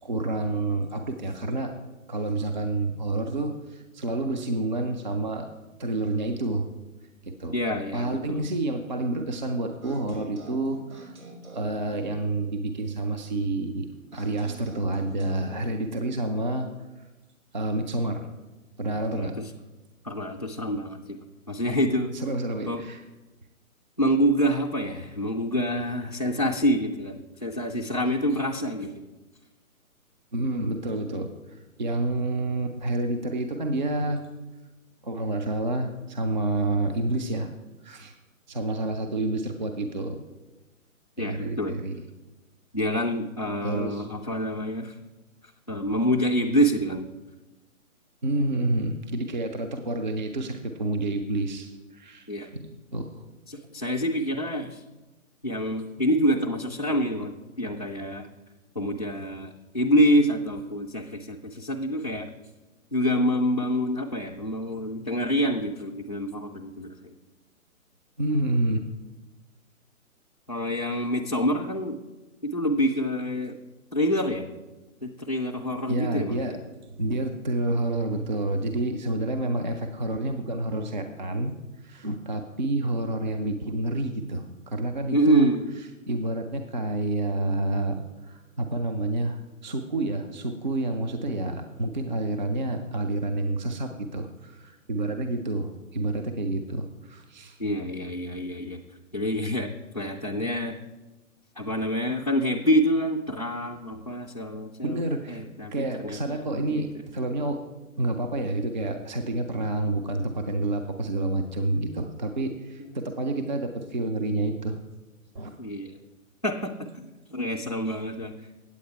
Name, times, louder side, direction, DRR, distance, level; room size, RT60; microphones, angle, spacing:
voice 1, 0.0-1.7 2.1-5.5 5.8-6.7 7.2-7.5 7.9-11.2 11.5-13.9 14.1-16.7 17.5-18.3 18.8-19.3 22.1-23.0 30.3-34.2 35.0-37.5 37.8-38.2 38.5-40.3 41.2-41.9 43.6-44.1 48.2-52.3 52.9-53.1 68.2-68.8 75.9-76.6 77.0-81.5 81.8-85.5 86.1-97.6 104.8-105.4 105.7-107.6 108.0-114.8 115.3-115.6, right 2 dB, 35° right, 4 dB, 0.5 m, -29 dB
voice 2, 7.5-8.4 19.1-19.5 20.0-21.2 21.5-22.1 22.7-22.8 24.0-28.9 41.2-41.7 42.7-45.0 45.7-47.1 52.3-52.5 53.5-54.8 55.4-58.3 58.8-62.3 62.9-66.9 70.5-72.0 72.4-73.6 73.9-74.5 75.0-76.6 85.1-85.6 97.6-98.8 99.1-100.7 101.6-106.8 112.8-112.9 115.6-116.0 116.4-118.3, equal, 30° left, -1 dB, 0.4 m, -27 dB
sound 1, 9.8-11.8 14.1-15.7, right 2 dB, 80° right, 3.7 m, -46 dB
8.4 x 8.3 x 4.5 m, 1.1 s
figure-of-eight pair, 135°, 42 cm